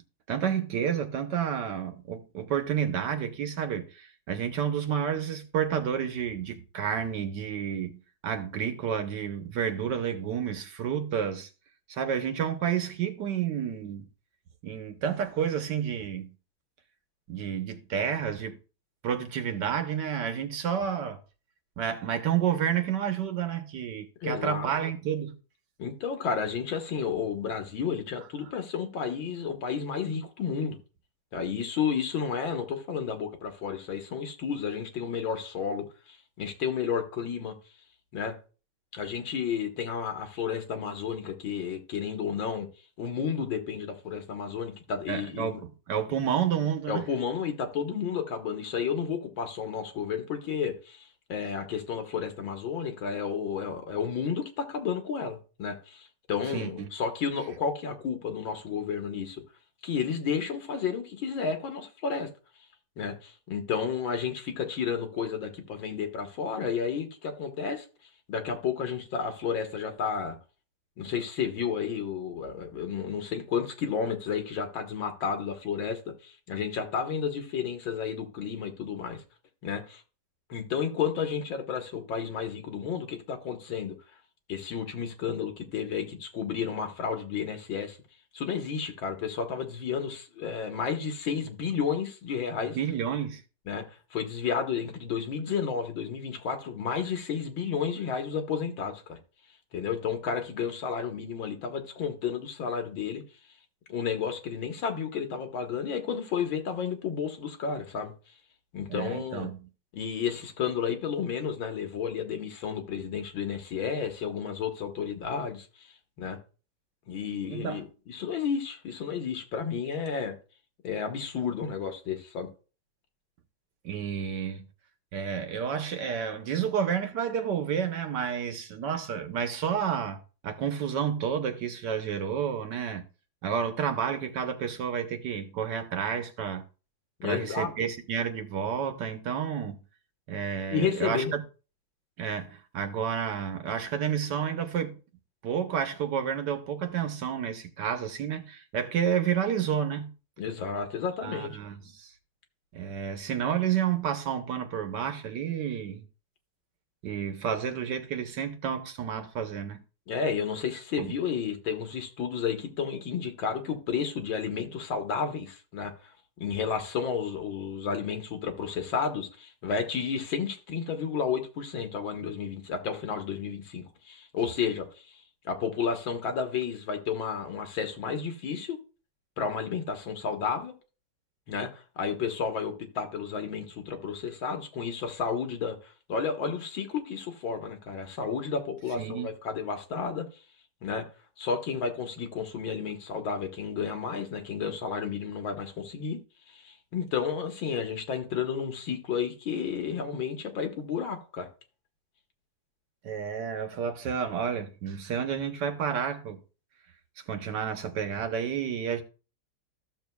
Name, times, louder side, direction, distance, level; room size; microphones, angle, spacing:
voice 1, 0.3-11.5 11.9-14.1 14.6-16.3 17.3-18.6 19.0-21.2 21.8-25.4 45.1-47.0 56.5-56.9 92.7-93.4 108.9-109.6 117.5-117.8 123.8-124.6 125.1-133.0 133.4-136.6 137.2-139.8 140.3-141.4 142.2-145.0 145.4-150.1 151.2-152.1 152.7-156.0 157.0-159.8 161.0-161.1 189.0-189.3 203.0-206.4 207.3-209.0, right 8 dB, 65° right, 1.5 m, -30 dB
voice 2, 24.2-24.7 25.8-30.8 31.3-37.6 38.1-38.4 38.9-42.7 43.0-45.6 46.9-59.4 59.8-62.3 63.0-67.9 68.3-70.4 71.0-79.2 79.6-80.0 80.5-84.0 84.5-88.0 88.3-92.8 93.7-99.2 99.7-103.2 103.9-108.1 108.7-109.5 109.9-115.9 116.2-116.4 117.1-120.4 120.8-122.5 137.2-137.7 140.7-141.3 150.4-151.6 160.1-166.1 166.4-175.1 175.5-178.8 179.4-180.7 181.5-190.3 190.8-191.1 191.4-196.2 196.5-201.5, left 6 dB, 85° left, 2.0 m, -32 dB
14.0 x 6.7 x 2.3 m
omnidirectional pair, 2.1 m